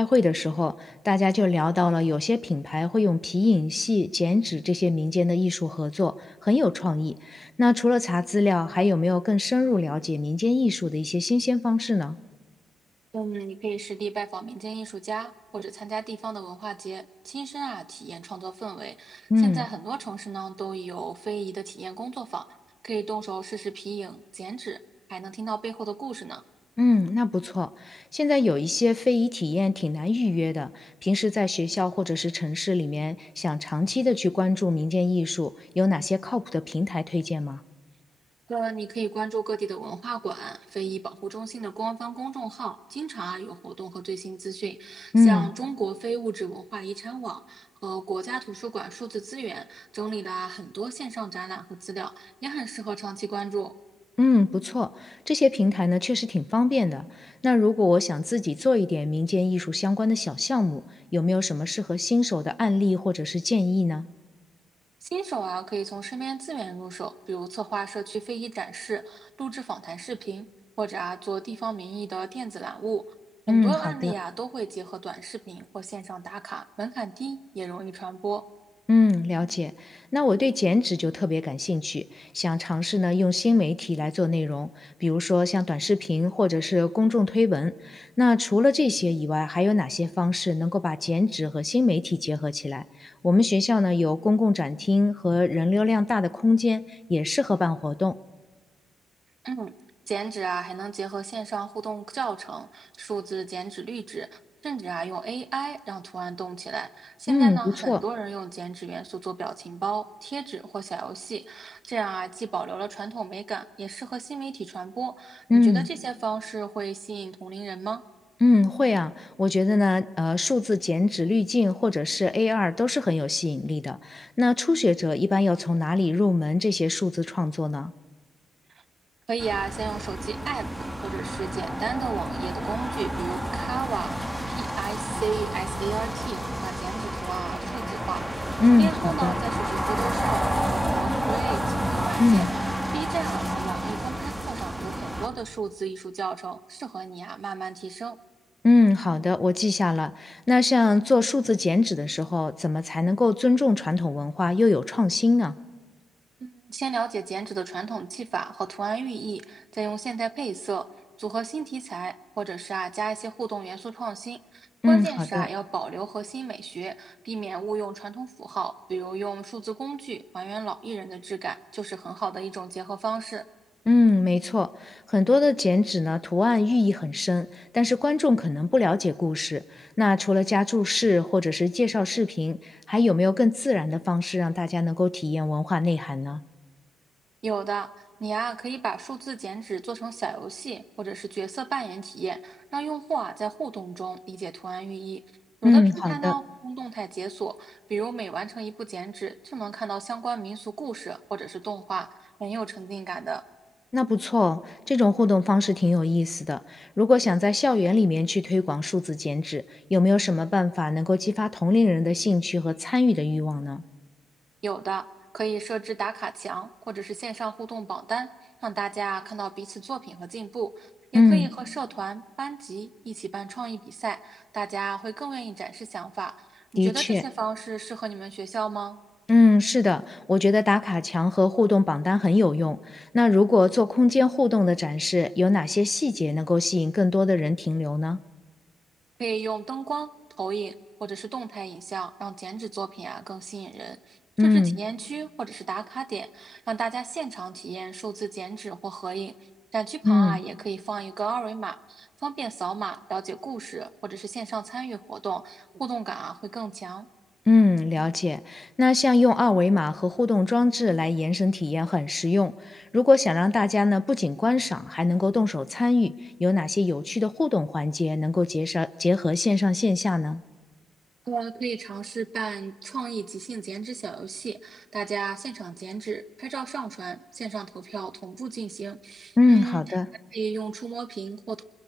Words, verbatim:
开会的时候，大家就聊到了有些品牌会用皮影戏、剪纸这些民间的艺术合作，很有创意。那除了查资料，还有没有更深入了解民间艺术的一些新鲜方式呢？嗯，你可以实地拜访民间艺术家，或者参加地方的文化节，亲身啊体验创作氛围。现在嗯，很多城市呢都有非遗的体验工作坊，可以动手试试皮影、剪纸，还能听到背后的故事呢。嗯，那不错。现在有一些非遗体验挺难预约的，平时在学校或者是城市里面，想长期的去关注民间艺术，有哪些靠谱的平台推荐吗？呃，你可以关注各地的文化馆、非遗保护中心的官方公众号，经常啊有活动和最新资讯。像嗯。中国非物质文化遗产网和国家图书馆数字资源整理了啊很多线上展览和资料，也很适合长期关注。嗯，不错，这些平台呢确实挺方便的。那如果我想自己做一点民间艺术相关的小项目，有没有什么适合新手的案例或者是建议呢？新手啊，可以从身边资源入手，比如策划社区非遗展示、录制访谈视频，或者啊做地方民意的电子栏目。很多嗯，好的。案例啊都会结合短视频或线上打卡，门槛低，也容易传播。嗯，了解。那我对剪纸就特别感兴趣，想尝试呢用新媒体来做内容，比如说像短视频或者是公众推文。那除了这些以外，还有哪些方式能够把剪纸和新媒体结合起来？我们学校呢有公共展厅和人流量大的空间，也适合办活动。嗯，剪纸啊还能结合线上互动教程、数字剪纸滤纸，甚至啊用 A I 让图案动起来。现在嗯，呢，不错。很多人用剪纸元素做表情包、贴纸或小游戏，这样啊既保留了传统美感，也适合新媒体传播。你觉得这嗯。些方式会吸引同龄人吗？嗯，会啊，我觉得呢，呃，数字剪纸滤镜或者是 A R 都是很有吸引力的。那初学者一般要从哪里入门这些数字创作呢？可以啊，先用手机 app 或者是简单的网页的工具，比如 Canva、P I C S A R T，把剪纸图啊数字化。毕嗯，业后呢，好的。再试试 Photoshop、Procreate 等软件。嗯 B 站啊和网易公开课上有很多的数字艺术教程，适合你啊慢慢提升。嗯，好的，我记下了。那像做数字剪纸的时候，怎么才能够尊重传统文化又有创新呢？先了解剪纸的传统技法和图案寓意，再用现代配色组合新题材，或者是啊加一些互动元素创新。关嗯，键是啊好的。要保留核心美学，避免误用传统符号，比如用数字工具还原老艺人的质感，就是很好的一种结合方式。嗯，没错，很多的剪纸呢，图案寓意很深，但是观众可能不了解故事。那除了加注释或者是介绍视频，还有没有更自然的方式让大家能够体验文化内涵呢？有的，你啊可以把数字剪纸做成小游戏，或者是角色扮演体验，让用户啊在互动中理解图案寓意。有的嗯，平台呢好的。会用动态解锁，比如每完成一步剪纸，就能看到相关民俗故事或者是动画，很有沉浸感的。那不错，这种互动方式挺有意思的。如果想在校园里面去推广数字剪纸，有没有什么办法能够激发同龄人的兴趣和参与的欲望呢？有的可以设置打卡墙，或者是线上互动榜单，让大家看到彼此作品和进步。也可以嗯。和社团、班级一起办创意比赛，大家会更愿意展示想法。你觉得这的确。些方式适合你们学校吗？嗯，是的，我觉得打卡墙和互动榜单很有用。那如果做空间互动的展示，有哪些细节能够吸引更多的人停留呢？可以用灯光、投影或者是动态影像，让剪纸作品啊更吸引人。设置体嗯。验区或者是打卡点，让大家现场体验数字剪纸或合影。展区旁啊嗯。也可以放一个二维码，方便扫码了解故事，或者是线上参与活动，互动感啊会更强。嗯，了解。那像用二维码和互动装置来延伸体验很实用。如果想让大家呢不仅观赏，还能够动手参与，有哪些有趣的互动环节能够结上结合线上线下呢？呃，可以尝试办创意即兴剪纸小游戏，大家现场剪纸、拍照上传，线上投票同步进行。嗯，嗯，好的。还可以用触摸屏或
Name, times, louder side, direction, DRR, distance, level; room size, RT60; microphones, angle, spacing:
voice 1, 0.0-12.2 19.3-19.7 26.8-37.6 45.1-45.5 54.2-60.8 61.1-64.0 73.5-74.1 78.9-96.8 97.1-98.1 107.3-108.0 115.5-115.9 118.4-127.9 138.6-139.4 142.2-142.5 148.6-155.5 164.8-165.5 173.9-186.4 195.6-196.3 203.9-209.6 209.9-213.8 221.1-221.5 226.8-227.2 229.3-238.2 244.4-244.8 250.0-250.4 257.5-266.1 266.4-270.4 279.4-280.1, left 3 dB, 25° left, 16 dB, 0.6 m, -23 dB
voice 2, 13.1-22.6 22.8-24.8 25.1-26.4 38.5-53.7 65.0-70.5 70.8-73.0 73.5-78.5 99.4-99.7 100.1-118.0 129.3-138.4 138.7-142.5 142.9-148.2 156.4-160.9 161.2-173.4 187.4-187.9 188.2-195.2 195.6-203.4 214.6-215.1 215.3-218.3 218.6-229.0 239.2-240.1 240.4-240.7 241.0-249.3 249.7-257.1 271.3-280.0 280.3-281.6, right 5 dB, 45° right, 14 dB, 1.0 m, -33 dB
sound 1, 129.4-145.3, equal, 5° right, 2.3 m, -30 dB
21.5 x 21.0 x 9.3 m, 1.3 s
cardioid pair, 90°, 0 cm